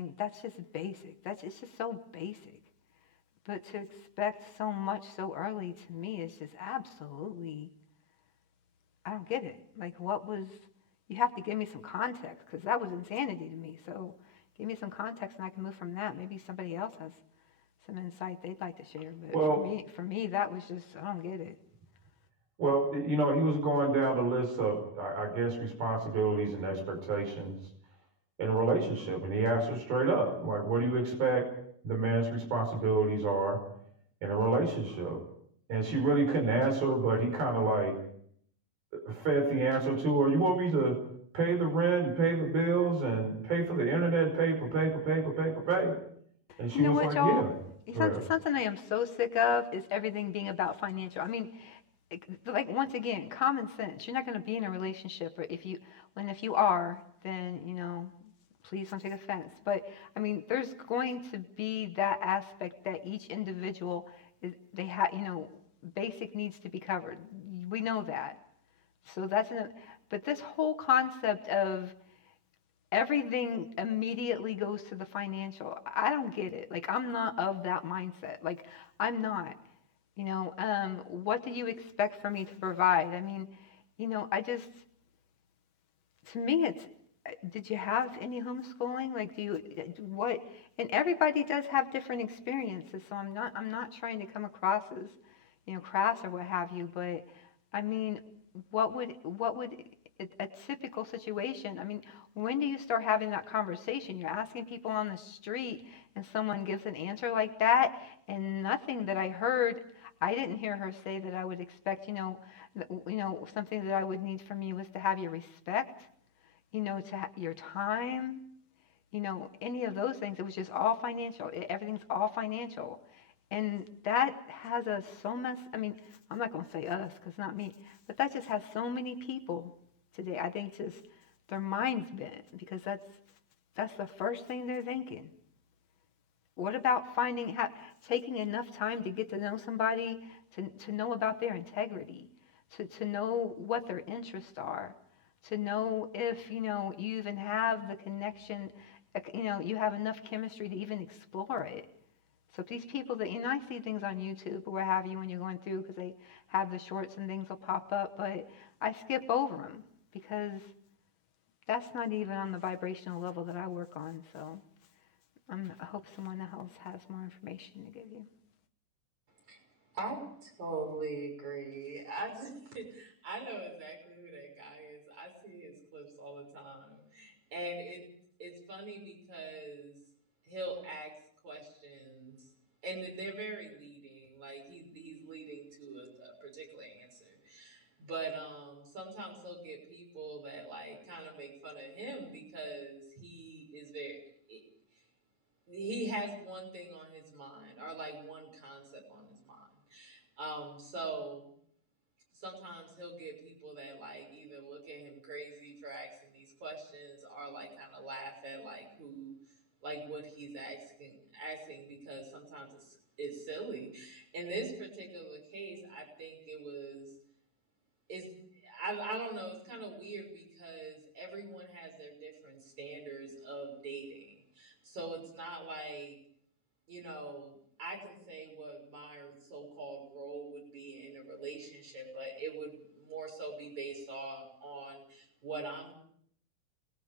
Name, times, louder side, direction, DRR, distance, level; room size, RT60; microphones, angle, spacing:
voice 1, 0.0-2.4 3.5-3.9 4.2-7.7 9.1-10.6 11.1-14.1 14.6-17.1 17.9-21.6 46.5-47.4 47.9-51.8 52.1-58.3 58.6-65.5 65.8-68.4 69.1-71.9 72.9-79.5 80.2-83.5 84.0-84.7 86.3-86.9 87.3-95.1 95.7-97.2 97.7-98.2 98.5-99.7 100.2-115.9 116.7-118.4 119.1-123.0 123.5-126.0 126.3-129.7 130.2-131.0 131.5-133.0 133.8-135.3 136.6-142.3 142.7-144.9 145.4-149.0 149.2-151.8 152.5-159.8 160.2-160.7 161.7-164.6 165.5-168.3, left 9 dB, 60° left, 7 dB, 1.9 m, -34 dB
voice 2, 19.3-19.7 22.6-27.5 28.4-31.5 31.8-33.6 34.2-35.2 35.7-38.0 39.1-41.0 41.3-46.0 46.6-47.5 47.9-48.2, right 3 dB, 85° right, 4 dB, 7.1 m, -28 dB
voice 3, 169.9-178.1 178.4-180.0 180.4-181.1 181.4-182.5 182.8-194.2 194.5-194.6 195.7-201.5 202.3-209.3 209.8-217.2 218.1-226.2 226.9-235.9, right 2 dB, 50° right, 1 dB, 7.6 m, -43 dB
29.0 x 20.5 x 5.2 m, 0.63 s
omnidirectional pair, 4.2 m